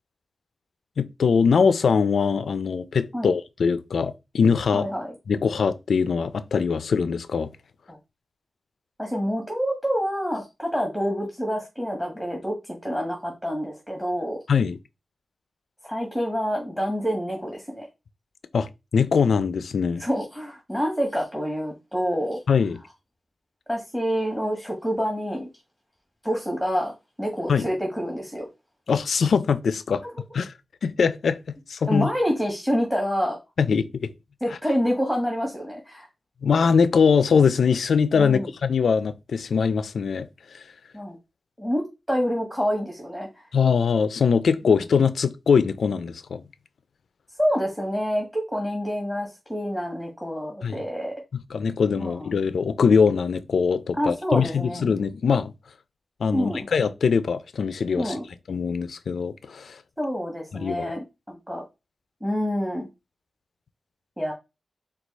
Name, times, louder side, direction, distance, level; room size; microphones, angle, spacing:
voice 1, 1.0-4.9 5.3-7.5 14.5-14.8 18.5-20.0 22.5-22.8 27.5-27.7 28.9-30.0 30.3-30.5 30.8-32.1 33.6-34.1 36.4-40.3 43.5-46.4 50.6-50.8 51.3-55.5 56.2-58.2 58.5-59.8 60.5-60.9, left 6 dB, 85° left, 0.4 m, -22 dB
voice 2, 4.7-5.1 7.9-8.0 9.0-14.4 15.8-17.8 20.0-22.4 23.7-25.5 26.2-26.9 27.2-28.5 31.8-33.4 34.4-36.1 38.1-38.5 40.9-41.2 41.6-43.5 47.4-51.1 52.0-52.3 53.9-54.8 56.3-56.7 58.0-58.3 60.0-61.6 62.2-62.9 64.2-64.3, equal, 5° right, 1.3 m, -27 dB
4.6 x 2.3 x 4.1 m
wide cardioid pair, 95°, 0 cm